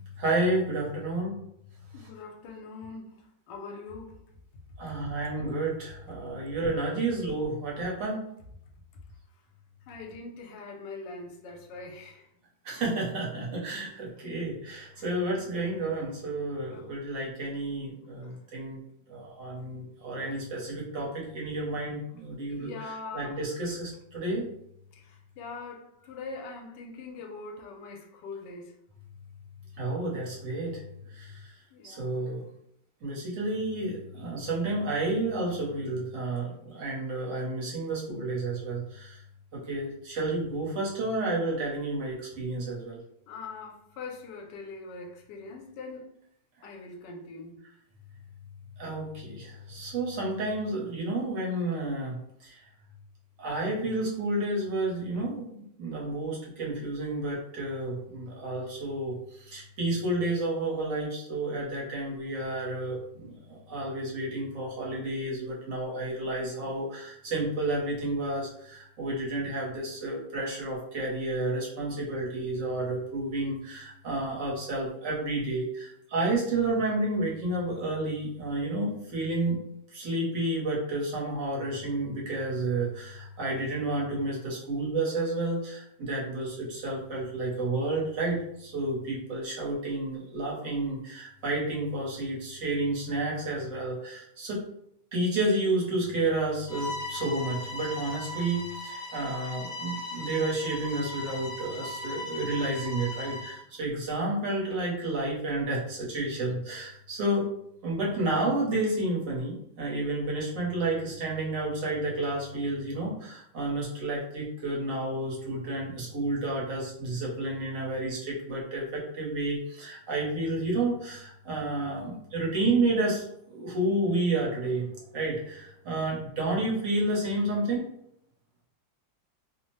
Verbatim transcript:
Hi, good afternoon. Good afternoon. How are you? Uh, I am good. Uh, your energy is low. What happened? I didn't had my lunch, that's why. Okay. So what's going on? So would you like any uh, thing uh, on or any specific topic in your mind? Do you like Yeah, discuss this today? yeah. Today I am thinking about uh, my school days. Oh, that's great. Yeah, So basically, uh, sometimes I also feel, uh, and uh, I'm missing the school days as well. Okay, shall you go first, or I will telling you my experience as well? uh, first you are telling your experience, then I will continue. Okay, so sometimes you know when uh, I feel school days was you know the most confusing, but uh, also peaceful days of our lives. So at that time we are uh, always waiting for holidays, but now I realize how simple everything was. We didn't have this uh, pressure of career responsibilities or proving uh, ourselves every day. I still remembering waking up early, uh, you know feeling sleepy but uh, somehow rushing because uh, I didn't want to miss the school bus as well. That bus itself felt like a world, right? So people shouting, laughing, fighting for seats, sharing snacks as well. So teachers used to scare us uh, so much, but honestly, uh, they were shaping us without us uh, realizing it, right? So exam felt like life and death situation. So, but now they seem funny. Uh, even punishment like standing outside the class feels, you know, uh, nostalgic uh, now. Student school taught us discipline in a very strict but effective way. I feel, you know, uh, routine made us who we are today, right? Uh, don't you feel the same something?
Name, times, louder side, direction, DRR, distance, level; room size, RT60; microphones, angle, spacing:
voice 1, 0.2-1.4 2.0-2.1 4.8-8.2 12.6-18.8 19.1-22.7 23.1-24.4 29.7-30.8 31.1-31.5 31.8-32.5 33.0-39.2 39.5-43.0 48.8-52.6 53.4-63.3 63.7-79.6 79.9-94.6 95.1-107.5 107.8-123.2 123.5-124.9 125.1-127.8, right 2 dB, 55° right, -4 dB, 1.1 m, -31 dB
voice 2, 1.9-4.2 4.9-5.0 9.9-12.3 15.0-15.1 16.3-16.4 16.7-17.1 18.2-18.4 22.4-23.4 25.0-28.7 31.7-32.2 43.3-46.1 46.6-47.6, left 3 dB, 80° left, 1 dB, 1.2 m, -42 dB
Bowed string instrument, 96.7-103.6, left 1 dB, 65° left, 1.0 m, -38 dB
2.9 x 2.0 x 3.0 m, 0.73 s
omnidirectional pair, 1.9 m